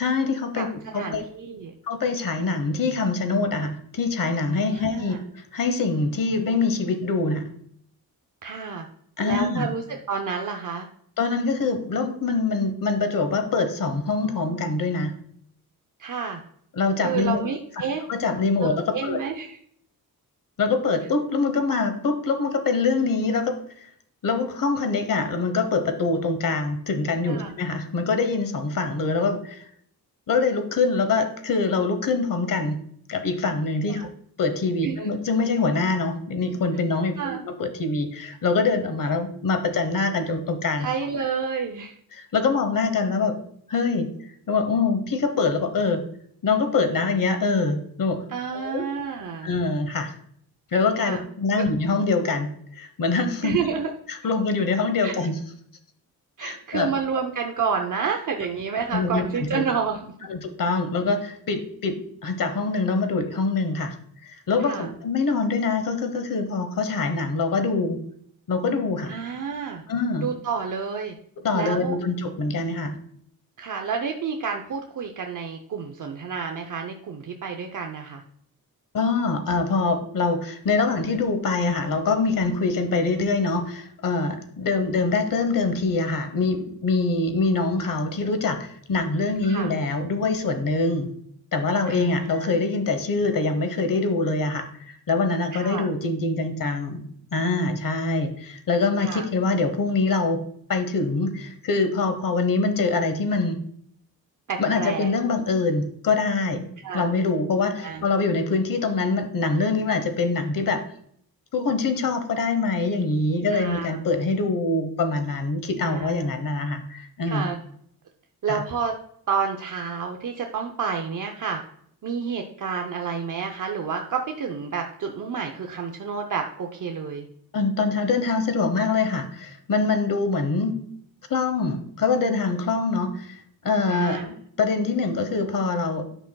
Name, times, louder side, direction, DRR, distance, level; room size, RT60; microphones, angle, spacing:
voice 1, 0.0-1.2 1.9-5.2 5.5-7.5 9.2-9.7 11.2-15.1 16.8-17.4 18.1-19.2 20.6-23.6 24.2-29.6 30.3-32.8 33.1-34.1 34.4-40.9 42.1-43.4 43.7-44.1 44.5-46.0 46.4-48.2 48.5-48.8 49.4-50.1 50.7-52.5 52.8-53.6 54.2-55.4 56.4-56.9 58.9-59.2 59.5-59.6 60.3-63.9 64.3-68.0 68.5-69.2 69.9-70.3 71.4-72.9 78.9-91.1 91.5-97.0 97.3-100.4 100.7-103.6 104.6-106.7 106.9-110.8 111.5-117.5 118.5-118.6 127.5-130.8 131.3-133.4 133.6-136.2, left 3 dB, 60° left, 8 dB, 1.1 m, -24 dB
voice 2, 0.9-1.7 4.6-5.2 8.4-8.9 9.2-10.9 16.0-16.4 17.0-18.0 18.6-19.6 27.3-27.5 33.9-34.1 34.8-35.1 37.2-37.4 40.8-41.9 48.3-49.5 51.0-51.2 51.6-51.7 53.4-53.9 55.0-55.1 56.4-60.1 64.6-64.9 69.1-69.8 70.2-71.2 71.5-72.0 73.6-78.2 89.4-89.8 91.9-92.5 95.5-95.9 99.0-99.3 104.5-105.1 106.8-107.1 107.8-108.0 113.5-114.0 115.8-116.3 117.3-117.6 118.4-119.0 119.3-121.6 122.0-127.3 133.9-134.3, right 6 dB, 55° right, 3 dB, 0.7 m, -29 dB
9.0 x 5.9 x 2.3 m, 0.66 s
wide cardioid pair, 105°, 37 cm